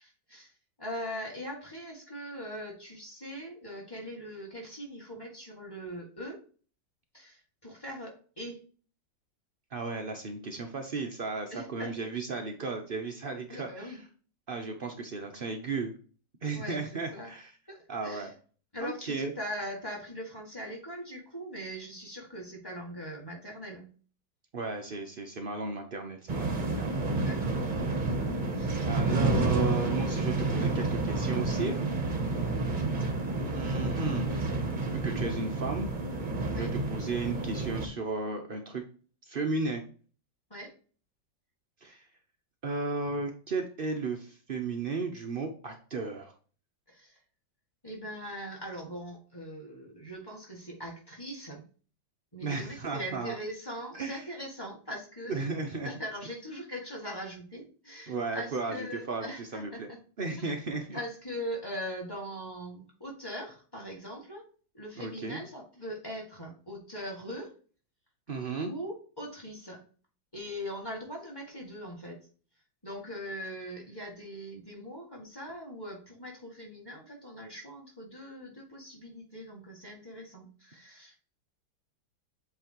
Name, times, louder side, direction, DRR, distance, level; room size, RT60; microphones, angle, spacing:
voice 1, 0.0-0.5 0.8-6.4 7.1-8.6 11.5-11.9 13.5-14.0 16.5-17.3 17.7-18.3 18.7-23.9 27.1-28.2 28.6-28.9 36.5-36.7 40.5-40.7 41.8-42.0 46.9-47.2 47.8-51.7 52.3-55.4 55.8-60.0 60.9-64.4 64.7-67.5 68.7-69.8 70.3-72.2 72.8-81.2, equal, 10° left, -1 dB, 2.0 m, -41 dB
voice 2, 9.7-14.0 14.5-15.9 16.4-17.5 17.9-18.3 18.8-19.3 24.5-26.9 28.3-28.4 28.9-31.8 33.5-34.4 34.9-35.9 36.5-38.8 39.3-39.8 41.8-42.1 42.6-46.3 52.4-53.4 53.9-54.2 55.3-55.9 58.1-59.9 60.2-61.0 65.0-65.4 68.3-68.7, right 3 dB, 85° right, 3 dB, 0.4 m, -34 dB
sound 1, 26.3-37.9, right 2 dB, 35° right, 0.8 m, -30 dB
7.9 x 4.2 x 2.9 m, 0.40 s
omnidirectional pair, 2.1 m